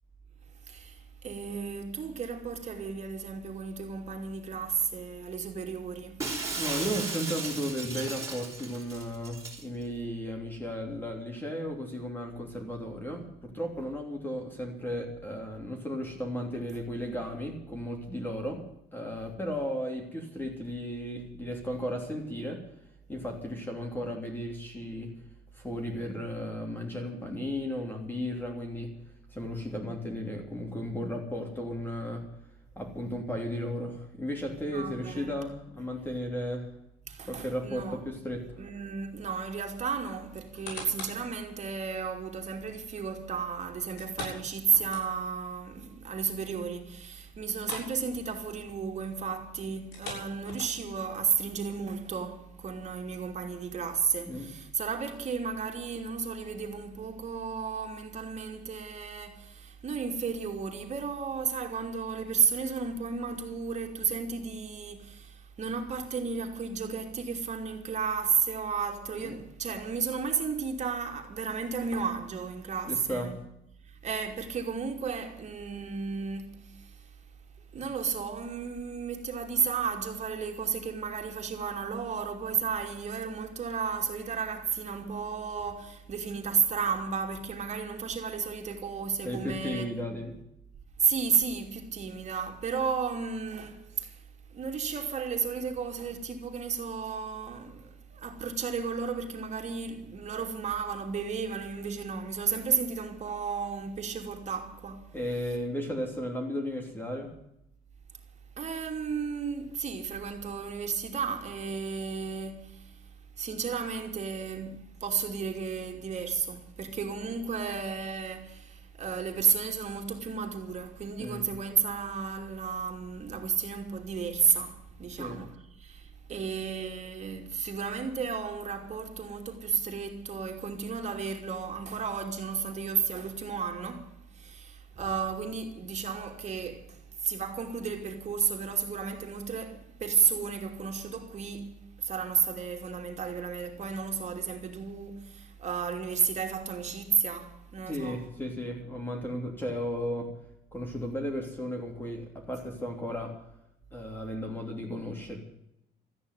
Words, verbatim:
E tu che rapporti avevi, ad esempio, con i tuoi compagni di classe alle superiori? No, io ho sempre avuto dei bei rapporti con eh, i miei amici al, al liceo, così come al conservatorio. Purtroppo non ho avuto sempre, eh, non sono riuscito a mantenere quei legami con molti di loro, eh, però i più stretti li, li riesco ancora a sentire. Infatti riusciamo ancora a vederci fuori per eh, mangiare un panino, una birra, quindi siamo riusciti a mantenere comunque un buon rapporto con eh, appunto un paio di loro. Invece a te sei Ah, bene. riuscita a mantenere qualche rapporto più No, stretto? mm, no, in realtà no, perché sinceramente ho avuto sempre difficoltà, ad esempio, a fare amicizia alle superiori. Mi sono sempre sentita fuori luogo, infatti, eh, non riuscivo a stringere molto con i miei compagni di classe. Mm. Sarà perché magari, non lo so, li vedevo un poco mentalmente non inferiori, però sai, quando le persone sono un po' immature, tu senti di non appartenere a quei giochetti che fanno in classe o altro. Io, cioè, non mi sono mai sentita veramente a mio agio in Ci sta. classe. Eh, perché comunque, mm, non lo so, mi metteva a disagio fare le cose che magari facevano loro. Poi sai, io ero molto la solita ragazzina un po' definita stramba, perché magari non faceva le solite cose Sei più come... timida di... Sì, sì, più timida, però mh, non riuscivo a fare le solite cose del tipo, che ne so, approcciare con loro perché magari loro fumavano, bevevano, io invece no, mi sono sempre sentita un po' un pesce fuor d'acqua. E invece adesso nell'ambito universitario? Ehm, sì, frequento l'università e sinceramente posso dire che è diverso, perché comunque eh, le persone sono molto più mature, quindi di Mm. conseguenza la, la questione è un po' diversa, Sì. diciamo. E sicuramente ho un rapporto molto più stretto e continuo ad averlo ancora oggi, nonostante io sia all'ultimo anno. Uh, quindi diciamo che si va a concludere il percorso, però sicuramente molte persone che ho conosciuto qui saranno state fondamentali per la mia vita. Poi non lo so, ad esempio tu uh, all'università hai fatto amicizia, non lo Sì, so. sì, sì, ho mantenuto, cioè ho conosciuto belle persone con cui, a parte sto ancora eh, avendo modo di conoscere.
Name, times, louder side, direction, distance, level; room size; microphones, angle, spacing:
voice 1, 0.7-6.3 34.7-35.4 37.1-38.0 38.6-73.4 73.9-77.0 77.7-89.9 91.0-94.2 94.5-105.1 108.6-113.0 113.4-125.5 125.8-141.7 142.0-148.2, right 6 dB, 45° right, 2.9 m, -33 dB
Shatter, 6.2-9.6, right 3 dB, 15° right, 4.7 m, -35 dB
voice 2, 6.5-18.6 18.9-22.6 23.1-25.1 25.5-28.9 29.3-32.2 32.7-36.7 37.3-38.6 54.2-54.5 69.2-69.4 72.9-73.3 89.2-90.3 105.1-107.3 121.2-121.4 125.1-125.4 147.9-150.3 150.7-153.3 153.9-155.4, equal, 10° left, 3.2 m, -35 dB
sound 1, 40.3-41.3 41.8-41.9 44.0-45.4 45.8-45.9 46.3-46.4 47.5-48.0 48.2-48.5 49.8-51.0 51.7-51.8, left 3 dB, 85° left, 6.8 m, -41 dB
14.0 x 9.9 x 9.4 m
cardioid pair, 110°, 17 cm